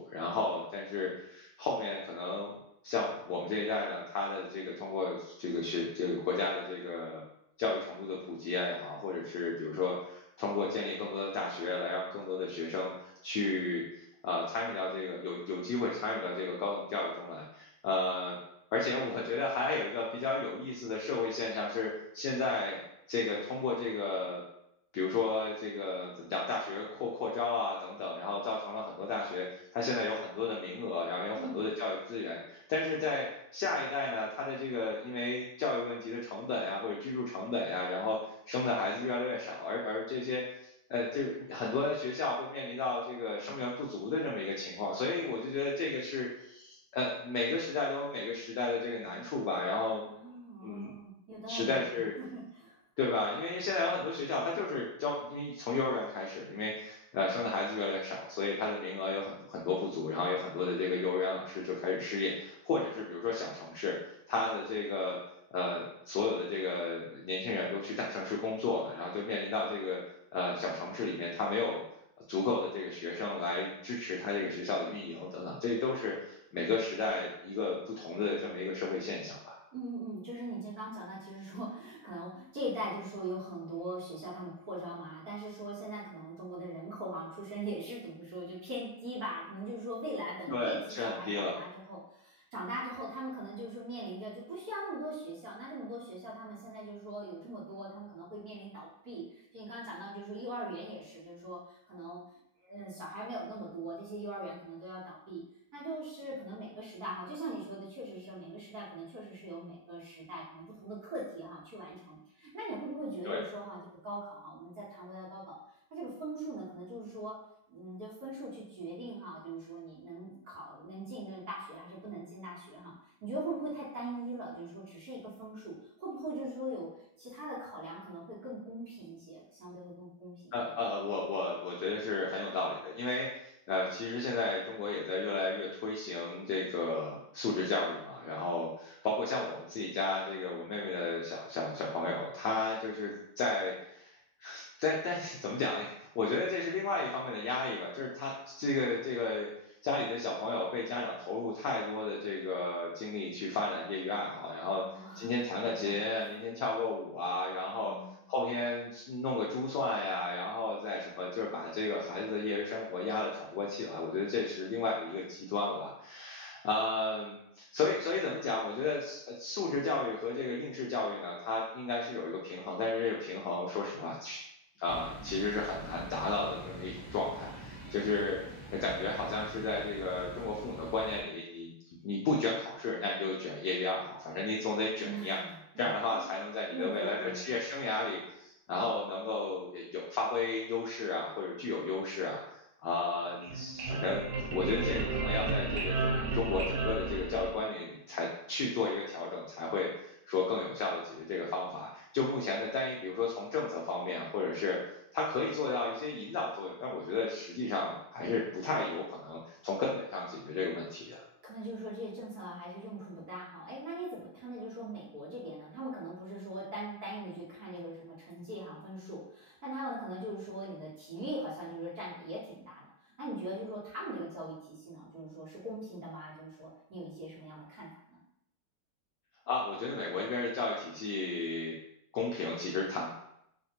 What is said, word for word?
然后但是后面可能像我们这一代呢，他的这个通过这个学这个国家的这个教育程度的普及也好，或者是比如说通过建立更多的大学来让更多的学生去呃参与到这个有有机会参与到这个高等教育中来，呃，而且我觉得还有一个比较有意思的社会现象是，现在这个通过这个，比如说这个怎么讲，大学扩扩招啊等等，然后造成了很多大学它现在有很多的名额，然后有很多的教育资源，但是在下一代呢，它的这个因为教育问题的成本呀，或者居住成本呀，然后生的孩子越来越少，而而这些。呃，就是很多学校会面临到这个生源不足的这么一个情况，所以我就觉得这个是，呃，每个时代都有每个时代的这个难处吧。然后，嗯，哦，有道理。实在是对吧？因为现在有很多学校，它就是教，因为从幼儿园开始，因为呃生的孩子越来越少，所以它的名额有很很多不足，然后有很多的这个幼儿园老师就开始失业，或者是比如说小城市，它的这个呃所有的这个年轻人都去大城市工作了，然后就面临到这个呃小城市里面，它没有足够的这个学生来支持它这个学校的运营等等，这都是每个时代一个不同的这么一个社会现象吧。嗯嗯嗯，就是你这刚讲到，其实说可能这一代就是说有很多学校他们扩招嘛，但是说现在可能中国的人口好像出生也是怎么说就偏低吧，可能就是说未来等这一对，是批小孩长很低了。大之后，长大之后他们可能就是说面临着就不需要那么多学校，那这么多学校他们现在就是说有这么多，他们可能会面临倒闭。就你刚刚讲到，就是说幼儿园也是，就是说可能。嗯，小孩没有那么多，这些幼儿园可能都要倒闭，那就是可能每个时代哈，就像你说的，确实是每个时代可能确实是有每个时代可能不同的课题哈去完成。那你会不会觉得对。说哈，这个高考哈，我们再谈回到高考，它这个分数呢，可能就是说，嗯，就分数去决定哈，就是说你能考能进这个大学还是不能进大学哈？你觉得会不会太单一了？就是说只是一个分数，会不会就是说有其他的考量，可能会更公平一些，相对会更公平一点？呃呃呃，我我我觉得是很有道理的，因为呃，其实现在中国也在越来越推行这个素质教育嘛，然后包括像我们自己家这个我妹妹的小小小朋友，他就是在但但是怎么讲？我觉得这是另外一方面的压力吧，就是他这个这个家里的小朋友被家长投入太多的这个精力去发展业余爱好，然后今天弹个琴，明天跳个舞啊，然后嗯后天弄个珠算呀，然后再什么，就是把这个孩子的业余生活压得喘不过气来。我觉得这是另外的一个极端了吧。嗯，所以所以怎么讲？我觉得素呃素质教育和这个应试教育呢，它应该是有一个平衡，但是这个平衡，说实话，去啊、其实是很难达到的这么一种状态。就是感觉好像是在这个中国父母的观念里，你你不卷考试，那你就卷业余爱好，反正你总得卷一样，这样的话才能在你的嗯，未来对对。的职业生涯里，然后能够呃有发挥优势啊，或者具有优势啊。啊、反正我觉得这个可能要在这个中中国整个的这个教育观念里才去做一个调整，才会说更有效的解决这个方法。就目前的单一，比如说从政策方面，或者是它可以做到一些引导作用，但我觉得实际上还是不太有可能从根本上解决这个问题的。可能就是说这些政策啊还是用处不大哈。哎，那你怎么看呢？就是说美国这边呢，他们可能不是说单单一的去看这个什么成绩哈分数，但他们可能就是说你的体育好像就是占比也挺大的。那你觉得就是说他们这个教育体系呢，就是说是公平的吗？就是说你有一些什么样的看法呢？啊，我觉得美国这边的教育体系公平其实谈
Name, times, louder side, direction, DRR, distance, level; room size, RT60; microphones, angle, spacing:
voice 1, 0.0-2.5 2.8-7.2 7.6-18.4 18.7-22.8 23.1-24.4 24.9-33.3 33.5-38.2 38.5-50.0 50.6-50.9 51.5-52.1 53.0-63.9 64.3-65.2 65.5-70.0 70.3-71.8 72.3-79.6 90.5-91.6 113.2-113.4 130.5-133.3 133.7-149.5 149.8-157.9 158.3-174.4 174.8-178.4 178.7-181.7 182.0-185.4 185.8-204.8 205.1-211.2 229.5-231.7 232.1-233.1, left 3 dB, 80° left, -2 dB, 0.9 m, -33 dB
voice 2, 31.3-31.7 50.0-51.8 52.2-52.8 79.7-102.2 102.6-105.4 105.7-115.6 115.9-117.3 117.7-122.9 123.2-125.7 126.0-126.9 127.2-130.8 154.7-155.3 155.8-156.3 157.7-158.2 185.0-186.2 186.7-187.5 211.4-228.2, right 1 dB, 55° right, -6 dB, 1.2 m, -41 dB
sound 1, 174.8-181.2, right 1 dB, 50° left, 0.9 m, -46 dB
sound 2, 193.2-198.0, right 3 dB, 85° right, 1.5 m, -33 dB
3.3 x 2.5 x 2.7 m, 0.76 s
omnidirectional pair, 2.4 m